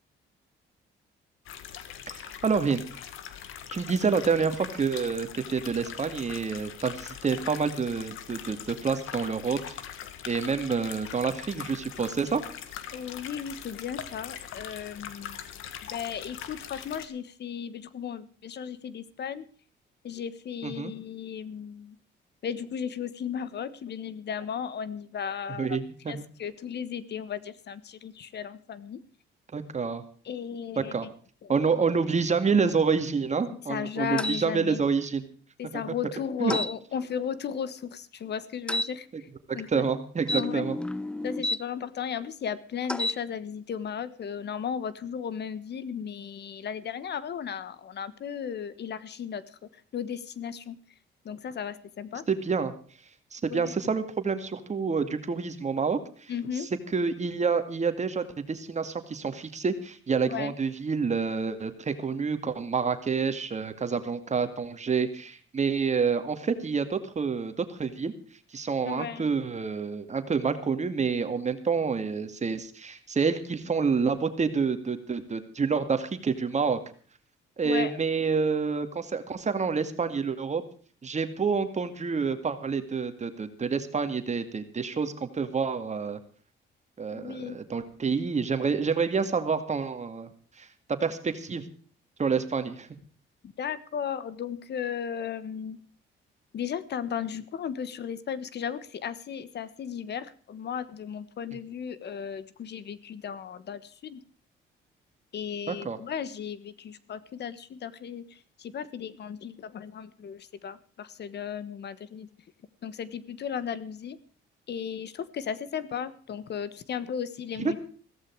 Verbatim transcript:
Alors, Lynn, tu me disais la dernière fois que tu étais de l'Espagne et tu as visité pas mal de, de, de- de places dans l'Europe et même euh, dans l'Afrique, je suppose, c'est ça? Oui, oui, c'est bien ça. Euh, ben, écoute, franchement, j'ai fait. Ben, du coup, bon, bien sûr, j'ai fait l'Espagne. J'ai Mhm. fait. Ben, du coup, j'ai fait aussi le Maroc, bien évidemment. On y va Oui, presque tous les étés, on va dire. C'est un petit rituel en famille. d'accord, Et d'accord. On n- on n'oublie jamais les origines, hein? ça, On on n'oublie jamais, jamais les jamais. origines. C'est ça, retour, au- on fait retour aux sources. Tu vois ce que je veux dire? Donc, ça, Exactement, ah ouais. exactement. Ça, c'est super important. Et en plus, il y a plein de choses à visiter au Maroc. Euh, normalement, on va toujours aux mêmes villes, mais l'année dernière, après, on a, on a un peu euh, élargi notre, nos destinations. Donc ça, ça va, c'était sympa. C'est bien, c'est bien. Ouais. C'est ça le problème surtout euh, du tourisme au Maroc, Mhm. c'est qu'il y a, il y a déjà des destinations qui sont fixées. Il y a les grandes Ouais. villes euh, très connues comme Marrakech, euh, Casablanca, Tanger. Mais euh, en fait, il y a d'autres d'autres villes qui sont un Ouais. peu, euh, un peu mal connues, mais en même temps, euh, c'est, c'est elles qui font la beauté de, de- de- de- du nord d'Afrique et du Maroc. Et- Ouais. mais euh, concer- concernant l'Espagne et l'Europe, j'ai beau entendu euh, parler de, de, de, de l'Espagne et des, des, des choses qu'on peut voir euh, Oui. euh, dans le pays. J'aimerais, j'aimerais bien savoir ton, euh, ta perspective sur l'Espagne. D'accord. Donc, euh, déjà, t'as entendu quoi un peu sur l'Espagne? Parce que j'avoue que c'est assez, c'est assez divers. Moi, de mon point de vue, euh, du coup, j'ai vécu dans, dans le sud. Et D'accord. ouais, j'ai vécu, je crois, que dans le sud. Après, j'ai pas fait des grandes villes comme par exemple, je sais pas, Barcelone ou Madrid. Donc, c'était plutôt l'Andalousie. Et je trouve que c'est assez sympa. Donc, euh, tout ce qui est un peu aussi les monuments.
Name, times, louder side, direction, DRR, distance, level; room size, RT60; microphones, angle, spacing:
sound 1, 1.5-17.1, left 9 dB, 85° left, 1.9 m, -42 dB
voice 1, 2.1-2.8 3.7-9.7 10.3-12.4 20.6-20.9 25.6-26.2 29.5-30.0 30.8-31.1 31.5-35.2 35.7-35.8 36.4-36.6 39.5-40.8 52.3-52.7 53.3-56.3 56.6-68.1 68.5-76.8 77.6-80.6 81.0-86.2 87.0-90.3 90.6-91.6 92.2-92.9 105.7-106.0 117.6-117.8, right 5 dB, 35° right, 9 dB, 2.2 m, -28 dB
voice 2, 12.9-15.5 15.8-19.4 20.0-22.0 22.4-25.8 26.1-29.0 30.2-31.1 31.4-31.5 33.7-34.8 35.6-39.3 39.5-39.8 40.3-40.6 41.2-49.6 49.9-50.8 51.2-52.2 53.5-53.7 56.3-56.7 60.2-60.5 68.8-69.3 77.6-78.0 87.1-87.6 93.6-95.8 96.5-104.2 105.3-112.3 112.8-114.2 114.7-117.8, left 8 dB, 60° left, 16 dB, 1.4 m, -35 dB
sound 2, 34.2-34.4 36.5-36.7 38.7-38.9 40.2-41.6 42.8-43.2, left 1 dB, 5° left, 0.7 m, -30 dB
16.5 x 14.5 x 4.7 m, 0.43 s
cardioid pair, 90°, 20 cm